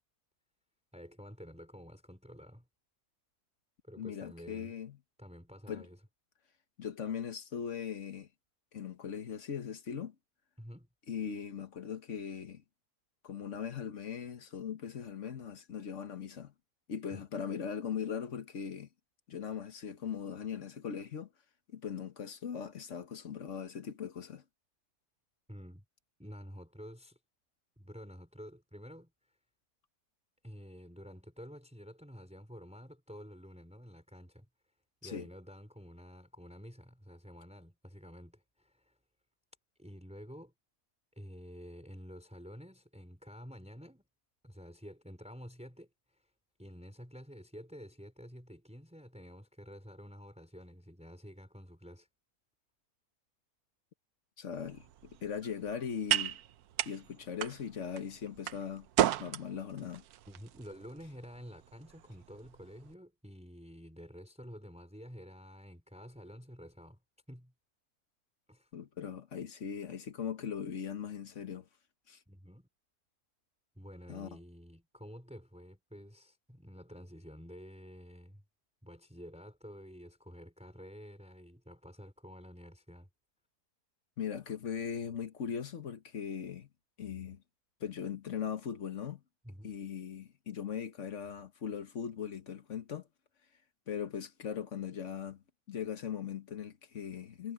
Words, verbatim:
Hay que mantenerlo como más controlado. Pero pues Mira también, que, también pasa pues eso. yo también estuve en un colegio así, de ese estilo, Ujú. y me acuerdo que como una vez al mes o dos veces al mes nos, nos llevaban a misa. Y pues para mí era algo muy raro porque yo nada más estudié como dos años en ese colegio y pues nunca estaba, estaba acostumbrado a ese tipo de cosas. Mm, no, nosotros, bro, nosotros, primero, eh, durante todo el bachillerato nos hacían formar todos los lunes, ¿no? En la cancha. Y ahí Sí, nos daban como una, como una misa, o sea, semanal, básicamente. Y luego, eh, en los salones, en cada mañana, o sea, siete, entrábamos siete, y en esa clase de siete, de siete a siete y quince, teníamos que rezar unas oraciones y ya siga con su clase. o sea, era llegar y, y escuchar eso y ya ahí sí empezaba normal la jornada. Ujú. Los lunes era en la cancha con todo el colegio y de resto los demás días era en cada salón se rezaba. Pero ahí sí, ahí sí como que lo vivían más en serio. Ujú. Bueno, No, ¿y cómo te fue pues en la transición de bachillerato y escoger carrera y ya pasar como a la universidad? mira que fue muy curioso porque eh, pues yo entrenaba fútbol, ¿no? Ujú. Y, y yo me dedicaba era full al fútbol y todo el cuento, pero pues claro, cuando ya llega ese momento en el que, en el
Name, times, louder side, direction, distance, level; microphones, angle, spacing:
voice 1, 0.9-2.7 3.8-4.7 5.2-6.0 10.6-10.9 17.1-17.3 25.5-25.8 26.2-27.2 27.8-29.1 30.4-34.5 35.0-39.0 39.8-40.5 41.2-44.0 44.4-46.2 46.6-52.1 60.3-67.0 67.3-67.5 68.5-68.7 72.3-72.7 73.7-78.4 78.8-83.1 89.4-89.7, equal, 5° right, 4.5 m, -50 dB
voice 2, 4.0-5.0 5.7-5.8 6.8-8.3 8.7-10.1 11.1-12.6 13.2-16.5 16.9-18.9 19.3-21.3 21.7-24.4 35.0-35.3 54.4-56.4 56.8-58.9 59.2-60.0 68.7-71.7 72.1-72.2 74.1-74.3 84.2-86.7 87.0-87.4 87.8-89.2 89.6-93.1 93.9-97.5, left 7 dB, 55° left, 1.4 m, -39 dB
sound 1, 54.5-62.9, right 11 dB, 80° right, 1.2 m, -36 dB
omnidirectional pair, 1.6 m